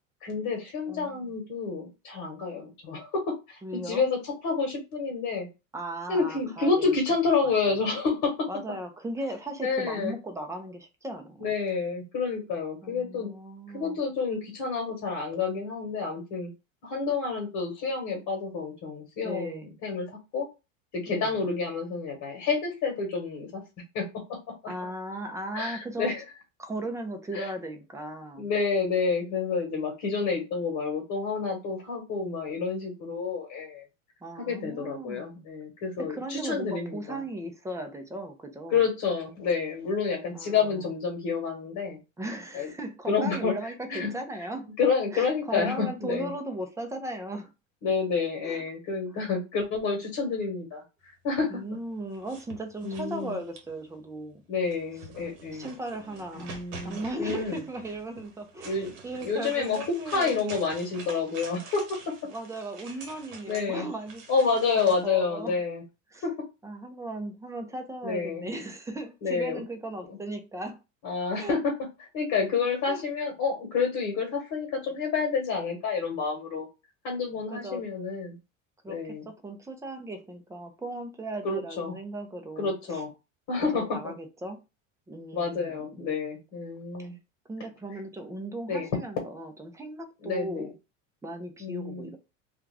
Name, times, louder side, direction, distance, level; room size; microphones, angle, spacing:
voice 1, 0.2-5.5 6.1-8.5 9.6-10.2 11.4-13.3 13.7-16.5 16.8-20.1 20.3-20.5 20.9-23.6 23.9-24.0 24.6-24.7 25.5-26.2 27.3-27.5 28.3-33.8 34.4-37.2 38.7-42.0 42.5-42.7 43.1-43.5 43.9-44.2 44.8-46.3 47.8-50.8 51.2-51.6 52.8-53.4 54.5-55.7 56.3-57.6 58.6-58.9 59.2-59.8 60.1-62.0 63.5-63.9 64.3-65.8 66.2-66.3 68.0-68.5 69.2-69.6 71.0-71.6 72.1-76.7 77.0-78.3 78.9-79.3 81.4-81.9 82.6-83.1 83.5-83.8 85.3-87.1 88.7-88.9 90.2-90.7 91.6-92.1, left 5 dB, 55° left, 1.3 m, -29 dB
voice 2, 0.9-1.3 3.6-4.0 5.7-6.9 7.4-7.5 8.5-11.5 12.8-14.0 19.2-19.8 21.1-21.4 24.7-26.1 26.6-28.5 34.2-35.4 36.0-38.8 40.3-40.8 42.2-44.7 45.1-47.5 48.4-48.6 49.1-49.2 51.5-54.4 55.5-60.5 62.3-65.5 66.1-66.2 66.6-70.8 71.3-71.6 72.8-73.0 77.5-77.8 78.8-79.0 79.2-83.0 83.7-84.6 85.1-86.1 87.0-87.1 87.5-90.7 91.2-92.2, right 1 dB, 10° right, 0.5 m, -37 dB
sound 1, 52.1-53.9 54.6-65.0, right 4 dB, 80° right, 1.0 m, -46 dB
2.4 x 2.3 x 3.3 m
hypercardioid pair, 95°, 40 cm